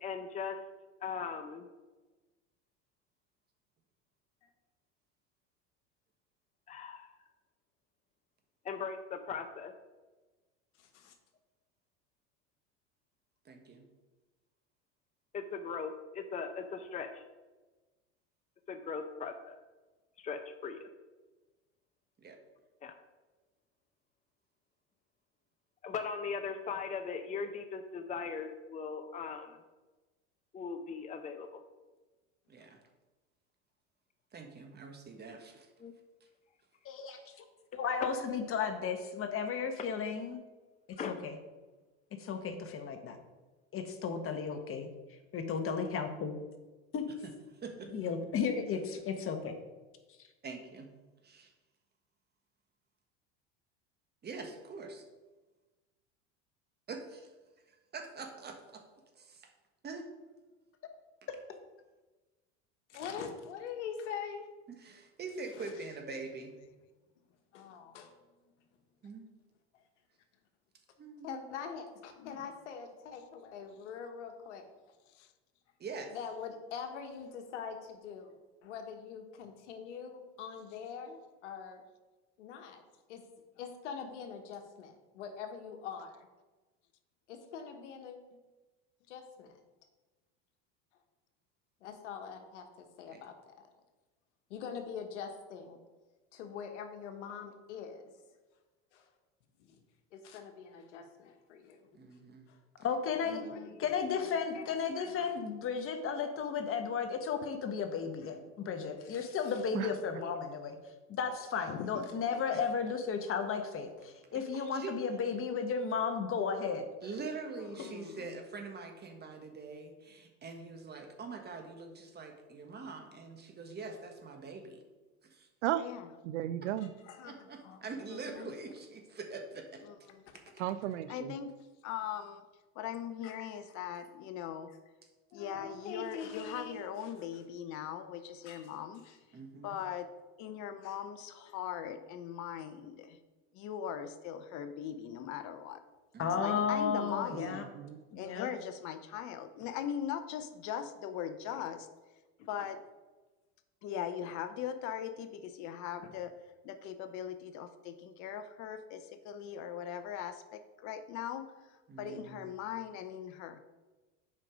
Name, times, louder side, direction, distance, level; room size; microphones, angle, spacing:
voice 1, 0.0-0.6 1.0-1.6 6.7-7.1 8.6-9.7 15.3-17.2 18.7-19.6 20.2-20.9 22.8-22.9 25.8-29.6 30.5-31.6 35.8-35.9 38.0-38.1 41.0-41.2, left 5 dB, 20° left, 0.6 m, -39 dB
voice 2, 10.8-11.1 62.9-64.5 65.5-65.7 67.5-68.2 69.7-69.8 71.2-75.0 76.1-78.3 78.6-81.8 82.4-82.8 83.1-83.2 83.5-86.3 87.3-88.2 89.1-89.5 91.8-93.7 94.5-95.8 96.3-98.1 98.9-99.1 99.7-99.8 100.1-101.9 102.5-102.6 103.5-105.4 108.2-108.4 109.0-109.6 110.2-110.3 112.0-112.1 127.0-127.9 133.2-133.8 135.3-137.1 138.4-138.7 139.0-139.2 140.8-141.0 142.6-142.7 152.4-152.7 156.0-156.1, left 6 dB, 85° left, 1.3 m, -44 dB
voice 3, 13.4-13.8 22.2-22.4 32.5-32.8 34.3-35.7 37.2-37.3 47.5-47.9 50.4-50.9 51.2-51.5 54.2-55.0 56.9-57.3 57.9-58.8 59.1-59.5 59.8-60.0 64.7-66.5 69.0-69.3 71.0-71.5 75.8-76.1 93.1-93.2 101.9-102.4 114.3-115.0 117.0-124.8 125.2-125.5 127.2-129.8 139.3-139.8 146.1-146.7 161.9-162.6, right 4 dB, 30° right, 1.4 m, -44 dB
voice 4, 36.8-37.2 37.7-40.4 41.0-41.4 42.2-43.2 43.7-44.9 45.3-46.3 46.9-47.1 47.9-49.5 102.8-103.4 103.8-110.7 111.1-116.8 146.2-147.6 148.1-148.5, left 6 dB, 40° left, 1.3 m, -34 dB
voice 5, 72.2-72.6 75.1-75.3 103.2-103.8 111.5-112.1 112.3-112.6 117.6-118.4 125.8-126.1 128.1-128.5 129.8-130.3 131.1-131.5 131.8-132.4 132.7-134.7 135.3-139.0 139.6-140.1 140.4-143.2 143.5-145.8 146.4-147.7 148.2-151.9 152.4-152.8 153.8-156.3 156.6-163.6, left 9 dB, 55° left, 0.7 m, -40 dB
voice 6, 126.2-126.9 130.6-131.3 147.3-148.0, right 12 dB, 80° right, 0.6 m, -35 dB
7.4 x 5.2 x 4.9 m
supercardioid pair, 100°, 35 cm